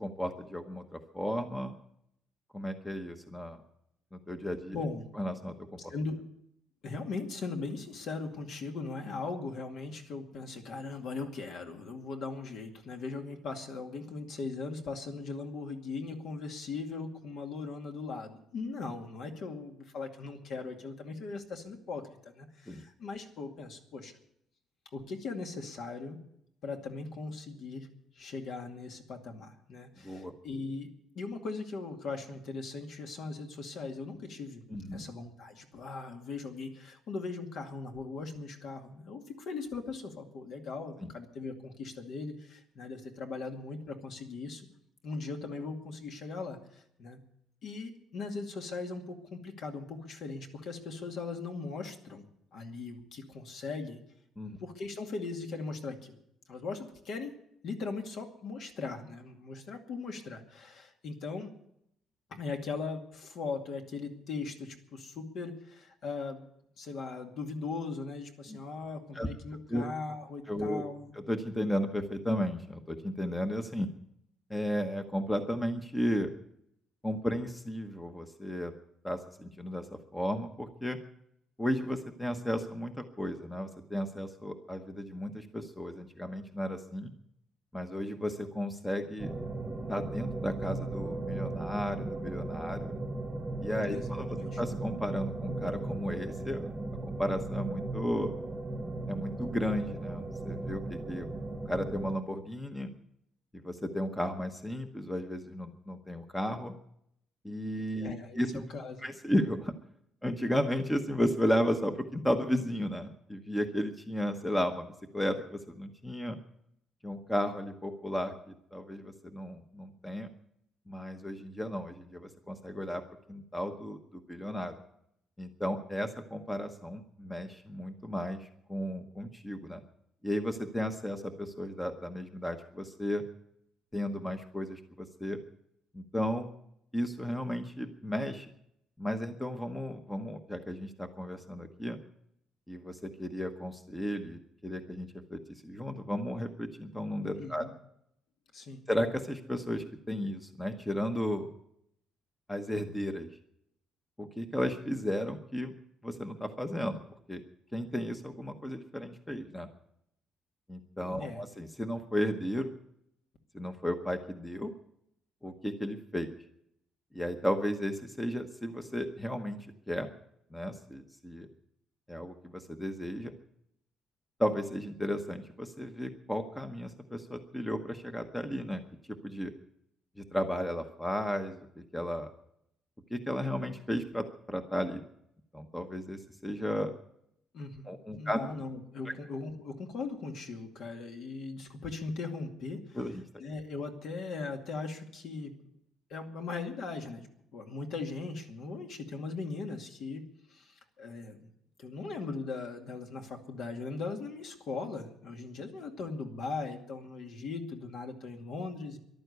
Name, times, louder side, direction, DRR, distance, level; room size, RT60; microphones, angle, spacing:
voice 1, 0.0-1.7 2.5-3.6 4.1-4.8 5.1-5.9 22.7-22.8 30.0-30.3 34.7-35.0 41.0-41.1 54.4-54.6 68.5-68.6 69.1-69.3 69.7-69.8 70.5-70.8 71.1-73.9 74.5-76.3 77.0-78.7 79.0-79.9 80.1-81.0 81.6-87.1 87.7-89.3 89.9-93.0 93.6-96.7 97.1-98.3 99.1-101.3 101.7-102.9 103.6-106.7 107.4-108.6 109.0-109.7 110.2-116.4 117.0-120.3 120.9-123.0 123.3-124.8 125.4-129.8 130.2-133.2 133.9-135.4 135.9-136.5 136.9-138.5 139.0-142.0 142.7-147.7 148.9-151.5 152.5-153.3 154.2-155.7 156.0-157.0 157.3-157.4 157.7-159.7 160.7-162.7 163.5-164.7 165.4-166.3 167.1-170.1 170.5-171.5 172.1-173.3 174.4-178.8 179.1-179.5 180.2-181.7 181.9-182.3 183.1-185.0 185.5-186.9 187.9-188.4 189.0-189.1 193.0-193.2, equal, 10° left, 6 dB, 1.0 m, -34 dB
voice 2, 4.7-5.1 5.8-6.2 6.8-24.2 24.9-26.2 26.6-27.9 28.2-30.9 31.2-34.6 34.9-44.6 45.0-47.2 47.6-52.3 52.5-54.0 54.6-56.2 56.5-57.3 57.6-61.5 62.3-66.5 66.8-71.1 93.9-94.6 107.9-109.1 147.4-147.7 148.5-148.9 161.2-161.4 187.5-193.0 193.4-195.7 196.1-197.2 197.5-200.2 200.5-201.5 201.8-209.0, left 4 dB, 60° left, 4 dB, 2.3 m, -39 dB
sound 1, 89.2-102.2, right 2 dB, 15° right, 1.3 m, -37 dB
14.0 x 12.0 x 8.1 m, 0.74 s
cardioid pair, 145°, 0 cm